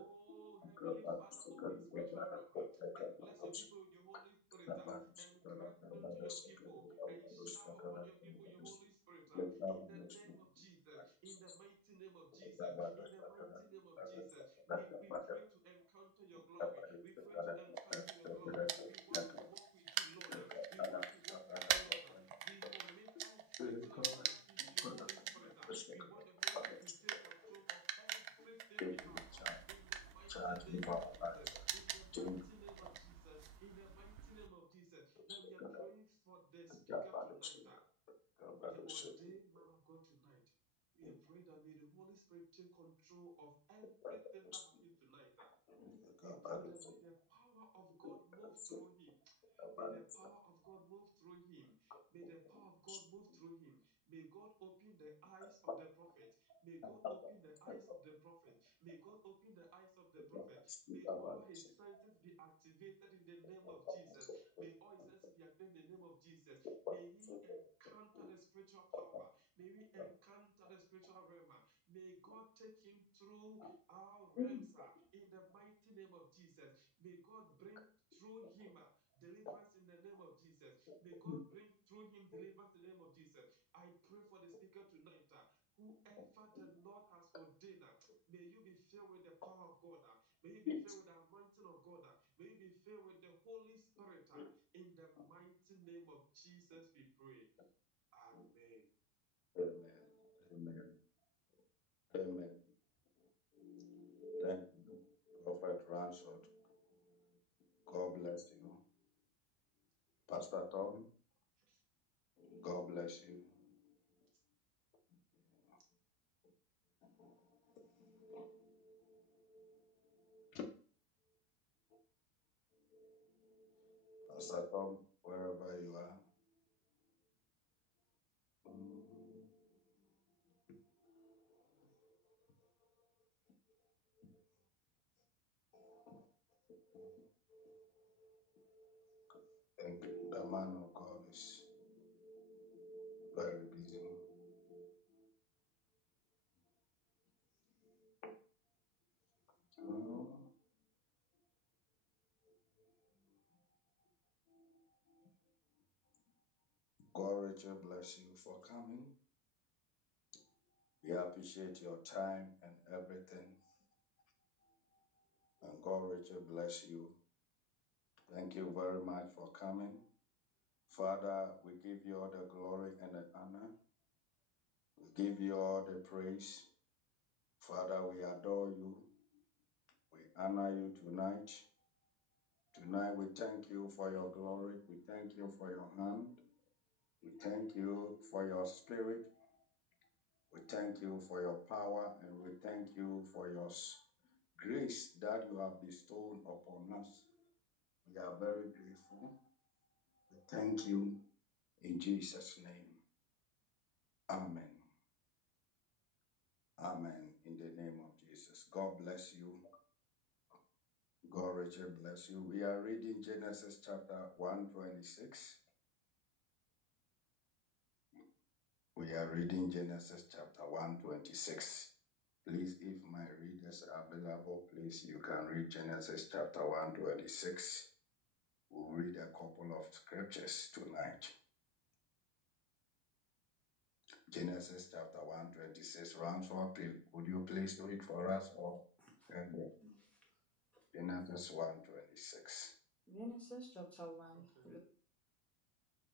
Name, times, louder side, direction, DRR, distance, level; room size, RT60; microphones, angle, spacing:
voice 1, 0.0-2.6 3.0-4.9 5.2-22.2 22.4-37.9 38.7-40.4 40.9-45.5 46.2-69.3 69.6-94.5 94.7-97.5 98.1-98.9 100.2-100.5 111.6-111.8 244.3-244.7, right 4 dB, 40° right, -1 dB, 1.5 m, -60 dB
voice 2, 0.8-1.2 1.4-2.3 2.8-3.1 3.4-3.6 4.7-8.7 9.3-10.4 12.6-13.6 14.0-14.2 14.7-15.2 16.6-17.0 17.3-17.6 17.9-19.4 20.3-21.0 21.3-22.0 23.6-24.3 24.8-25.1 25.7-25.8 26.5-26.7 28.8-29.6 30.3-31.4 32.1-32.4 35.3-35.8 36.9-37.2 38.4-39.1 41.0-41.1 44.0-44.2 45.7-46.7 48.7-48.8 49.6-50.0 51.9-52.0 52.9-53.0 57.2-57.3 57.7-57.8 60.3-60.4 61.0-61.4 63.6-63.7 66.9-67.0 67.3-67.6 68.2-68.3 70.0-70.1 73.6-73.7 74.4-74.6 81.2-81.4 82.3-82.4 90.7-90.8 94.3-94.4 98.3-98.4 99.5-100.9 102.1-102.5 103.5-103.9 104.3-106.8 107.0-107.1 107.9-108.8 110.3-111.1 112.4-113.8 115.7-115.8 117.2-117.3 117.8-120.6 122.9-123.2 123.4-125.0 125.2-126.2 128.6-129.7 131.1-131.4 134.2-134.3 135.7-136.2 136.7-137.2 137.5-137.8 138.2-145.3 148.0-148.3 149.8-150.5 154.5-154.6 155.1-155.2 157.1-159.1 161.0-163.7 164.6-164.7 165.6-167.1 168.3-170.1 170.9-173.7 175.0-176.7 177.6-179.1 180.1-181.6 182.7-186.3 187.2-189.5 190.5-194.0 194.6-197.2 198.1-199.4 200.3-201.2 201.8-203.0 204.3-204.8 206.8-209.6 211.2-215.6 218.1-218.2 219.0-221.9 222.5-227.8 228.7-231.3 234.3-238.8 239.3-239.7 240.9-242.7, left 5 dB, 85° left, 4 dB, 1.1 m, -45 dB
sound 1, 17.8-25.9 26.2-34.5, right 11 dB, 85° right, 0.6 m, -44 dB
voice 3, 243.1-244.8, equal, 5° left, -2 dB, 1.1 m, -50 dB
6.3 x 2.2 x 3.1 m, 0.42 s
supercardioid pair, 145°, 40 cm